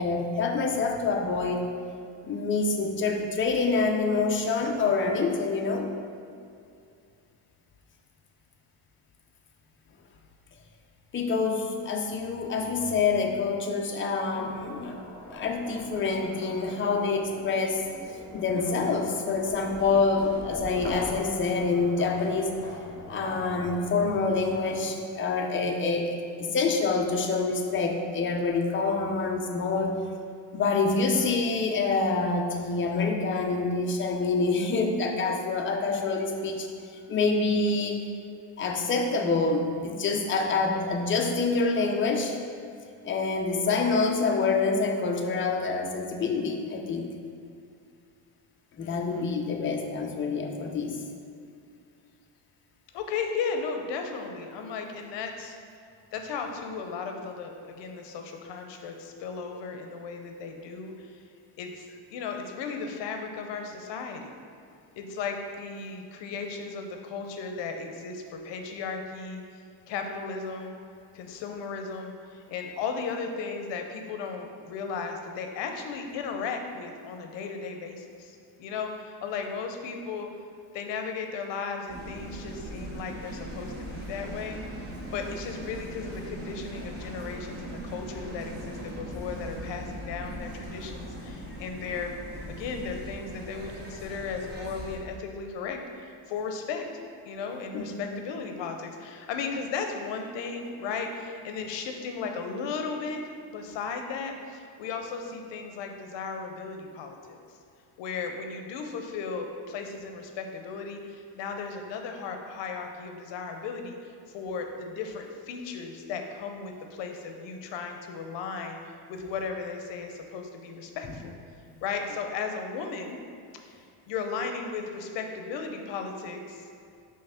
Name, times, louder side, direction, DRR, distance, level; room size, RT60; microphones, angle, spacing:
voice 1, 0.0-1.7 2.2-5.9 11.1-15.0 15.3-17.8 18.3-22.5 23.1-30.0 30.5-36.7 37.1-38.0 38.6-42.4 43.0-47.1 48.8-51.0 97.7-97.9, left 4 dB, 25° left, 2 dB, 0.5 m, -26 dB
voice 2, 14.3-14.7 48.8-49.3 52.9-55.6 56.1-61.2 61.6-64.4 65.0-69.6 69.9-70.7 71.1-80.3 80.7-84.6 85.1-92.2 92.5-96.9 97.2-107.4 108.0-121.4 121.8-123.2 123.6-126.7, left 5 dB, 70° left, 4 dB, 0.7 m, -35 dB
sound 1, 14.3-24.8, left 1 dB, 10° left, 1.3 m, -42 dB
sound 2, 81.9-95.0, right 1 dB, 20° right, 1.1 m, -39 dB
5.6 x 3.3 x 5.6 m, 2.4 s
cardioid pair, 145°, 45 cm